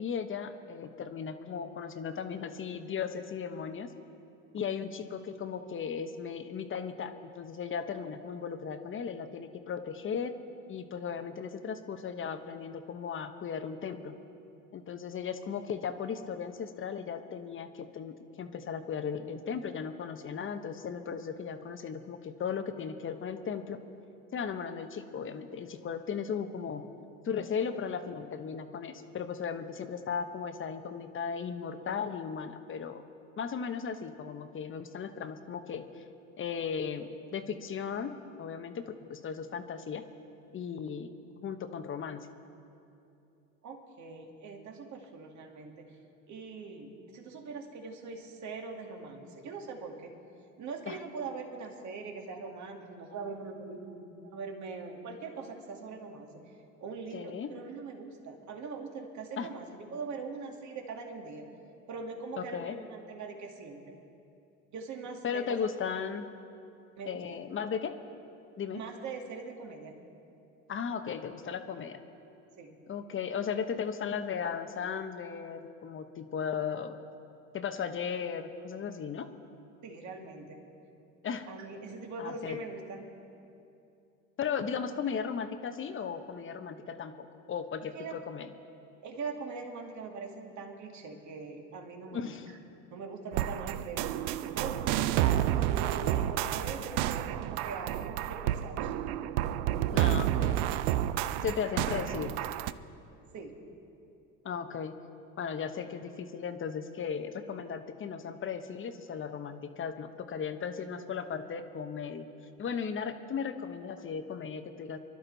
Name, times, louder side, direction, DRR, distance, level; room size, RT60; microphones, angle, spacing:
voice 1, 0.0-3.9 4.5-10.3 10.7-14.2 14.7-23.8 24.3-26.8 27.2-33.0 33.4-36.0 36.4-40.0 40.5-41.1 41.4-42.3 50.9-51.0 57.1-57.5 59.4-59.5 62.4-62.7 65.2-66.3 67.1-67.9 68.6-68.8 70.7-72.0 72.9-77.0 77.5-79.3 81.2-81.5 82.2-82.6 84.4-88.5 92.1-92.5 99.9-100.6 101.4-102.4 104.4-104.9 105.4-112.3 112.6-115.0, left 6 dB, 35° left, 8 dB, 1.0 m, -36 dB
voice 2, 43.6-46.0 46.3-50.1 50.6-56.4 56.8-61.5 61.9-63.9 64.7-65.7 67.0-67.3 68.7-70.0 72.6-72.8 79.8-80.7 81.5-83.2 87.8-88.2 89.0-92.6 92.9-94.1 94.5-98.9 103.3-103.6, right 4 dB, 50° right, 2 dB, 2.3 m, -42 dB
sound 1, 93.3-102.7, right 12 dB, 75° right, 0.6 m, -30 dB
24.0 x 12.0 x 4.0 m, 2.7 s
supercardioid pair, 90°, 37 cm